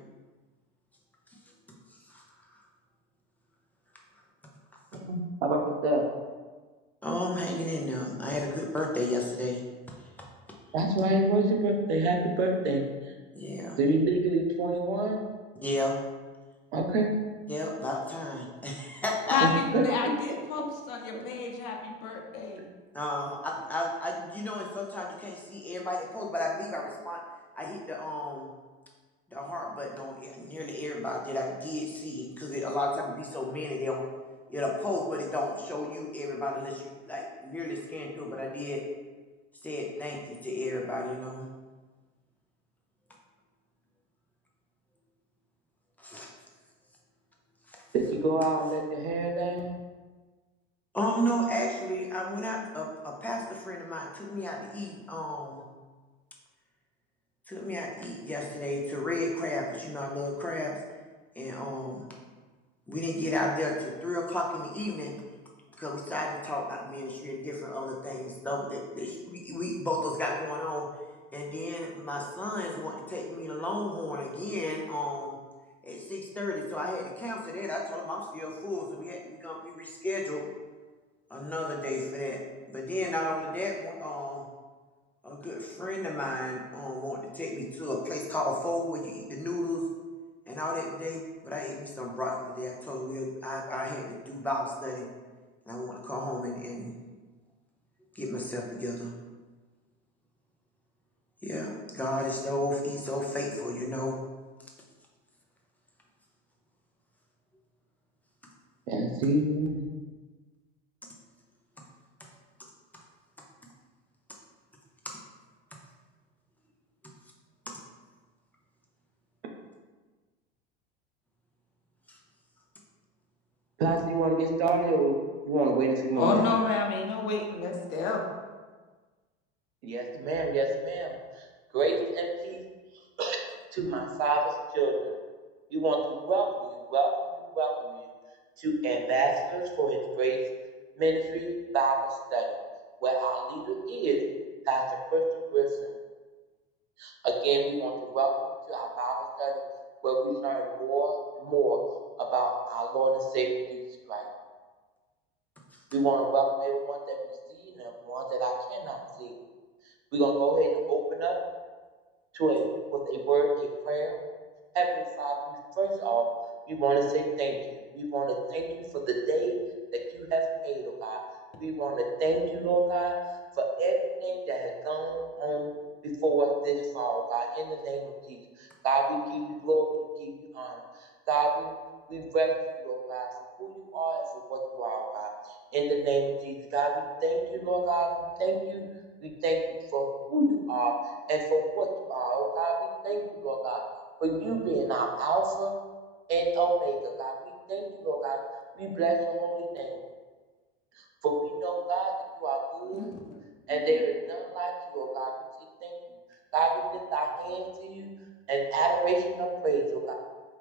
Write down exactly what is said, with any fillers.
How about with that? Oh, I'm hanging in there. I had a good birthday yesterday. That's right, it was your birthday. Happy birthday. Yeah. So you legally twenty-one? Yeah. Okay. Yeah, about time. Happy birthday. I did post on your page, happy birthday. Um, I, I, I, you know, and sometimes you can't see everybody post, but I believe I respond. I hit the um the heart button on nearly everybody that I did see, because a lot of times it be so many they'll it'll post, but it don't show you everybody unless you like really scan through. But I did say thank you to everybody, you know. Did you go out and let your hair down? Um, no, actually, I went out. A, a pastor friend of mine took me out to eat. Um, took me out to eat yesterday to Red Crab, because you know I love crabs, and um, we didn't get out there till three o'clock in the evening because we started to talk about ministry and different other things stuff that, that we, we both of us got going on. And then my sons wanted to take me to Longhorn again um at six thirty, so I had to cancel that. I told them I'm still full, so we had to come be rescheduled another day for that. But then not only that, um, a good friend of mine um wanted to take me to a place called Fogo where you eat the noodles and all that today. But I ate me some broccoli today. I told him I, I had to do Bible study, and I want to come home and, and get myself together. Yeah, God is so He's so faithful, you know. And see. Pastor, you want to get started, or you want to wait a few more? Oh, no, ma'am. Ain't no waiting. Let's go. Yes, ma'am. Yes, ma'am. Grace and peace to my father's children. We want to welcome you, welcome you, welcome you to Ambassadors for His Grace Ministry Bible Study, where our leader is Pastor Crystal Griffin. Again, we want to welcome you to our Bible study, where we learn more and more about our Lord and Savior Jesus Christ. We want to welcome everyone that we see and everyone that I cannot see. We're going to go ahead and open up to a with a word, a prayer. Heavenly Father, we first off, we want to say thank you. We want to thank you for the day that you have made, oh God. We want to thank you, Lord God, for everything that has gone on before us this far, oh God, in the name of Jesus. God, we give you glory, we give you honor. God, we, we reverence you, Lord God, for who you are and for what you are, oh God, in the name of Jesus. God, we thank you, Lord God, we thank you. We thank you for who you are and for what you are, oh God. We thank you, Lord God, for you being our Alpha and Omega, God. We thank you, Lord God. We bless your holy name. For we know, God, that you are good and there is none like you, oh God. We say thank you. God, we lift our hands to you in adoration of praise, oh God.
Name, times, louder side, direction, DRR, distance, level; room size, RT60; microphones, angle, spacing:
voice 1, 4.9-6.0 10.7-12.8 13.8-15.2 16.7-17.1 19.4-19.8 47.9-49.7 108.9-109.9 123.8-125.2 125.4-126.5 129.8-131.1 131.7-132.6 133.2-133.4 133.7-134.4 134.7-135.1 135.7-137.1 137.6-137.7 138.6-140.4 141.0-142.0 142.3-142.4 143.0-144.2 144.7-144.8 145.1-145.2 145.5-145.9 147.0-149.5 150.0-151.1 151.4-151.8 152.3-153.6 154.1-154.2 155.9-157.2 157.6-159.3 160.1-161.4 162.3-162.7 163.1-164.1 164.7-166.2 166.7-167.5 167.9-168.6 169.1-169.5 170.1-171.2 171.6-173.1 173.6-175.7 176.2-178.4 178.8-179.9 180.2-180.3 180.5-180.8 181.3-181.7 182.1-182.5 182.8-183.3 183.6-184.2 184.5-185.3 185.7-186.9 187.2-188.1 188.4-188.8 189.2-189.6 189.9-190.9 191.3-192.7 193.0-193.8 194.2-195.7 196.3-197.4 197.7-198.4 198.8-200.0 201.2-202.1 202.4-203.1 203.7-205.3 205.8-205.9 206.5-206.7 207.1-208.1 208.5-210.1, right 3 dB, 80° right, 2 dB, 0.8 m, -28 dB
voice 2, 7.0-9.6 13.3-13.8 15.6-16.0 17.5-19.5 22.9-27.2 27.6-28.5 29.3-34.0 34.5-38.8 39.6-41.5 46.0-46.3 47.7-47.8 50.9-55.6 57.5-60.7 61.4-62.1 62.9-65.2 65.8-70.9 71.3-75.4 75.8-80.4 81.3-82.4 82.7-84.5 85.2-89.8 90.5-95.1 95.7-97.0 98.1-99.1 101.4-104.1 115.0-115.1 117.7-117.8 122.1-122.2 155.7-155.8, left 1 dB, 5° left, -1 dB, 0.9 m, -33 dB
voice 3, 19.3-22.6 126.2-128.2 202.9-203.4 203.8-204.0, left 4 dB, 65° left, 1 dB, 0.9 m, -30 dB
4.8 x 2.9 x 3.5 m, 1.3 s
hypercardioid pair, 90°, 32 cm